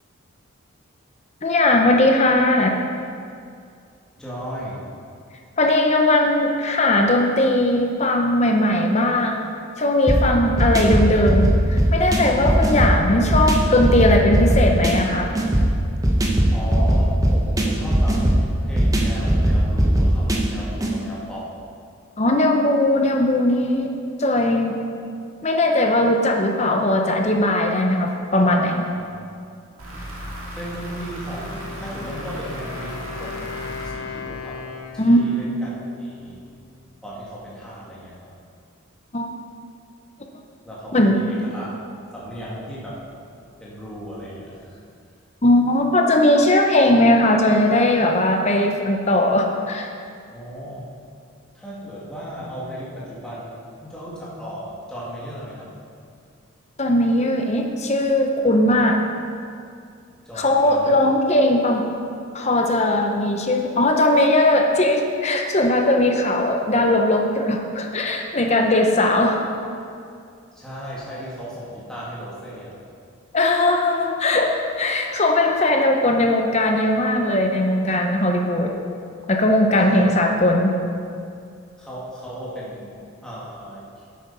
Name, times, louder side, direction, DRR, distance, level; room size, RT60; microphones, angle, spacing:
voice 1, 1.4-2.8 5.6-9.4 9.8-15.3 22.2-23.9 24.2-24.8 25.4-28.9 35.0-35.2 39.1-39.3 40.9-41.2 45.4-49.9 56.8-59.0 60.4-61.8 62.3-69.4 73.3-78.8 79.3-80.8, left 1 dB, 30° left, 3 dB, 0.7 m, -19 dB
voice 2, 4.2-4.8 16.5-21.5 29.0-29.1 30.6-34.7 35.0-36.4 37.0-38.3 40.6-41.7 42.1-43.1 43.6-44.8 50.3-50.9 51.5-55.7 60.1-61.1 70.5-72.8 75.5-75.6 79.9-80.1 81.8-84.0, equal, 5° left, -8 dB, 1.8 m, -36 dB
sound 1, 10.1-20.9, right 1 dB, 15° right, 0.9 m, -19 dB
sound 2, 29.8-34.7, equal, 70° right, 2.4 m, -36 dB
Wind instrument woodwind instrument, 31.2-36.9, left 5 dB, 85° left, 1.1 m, -37 dB
9.6 x 8.6 x 5.5 m, 2.4 s
head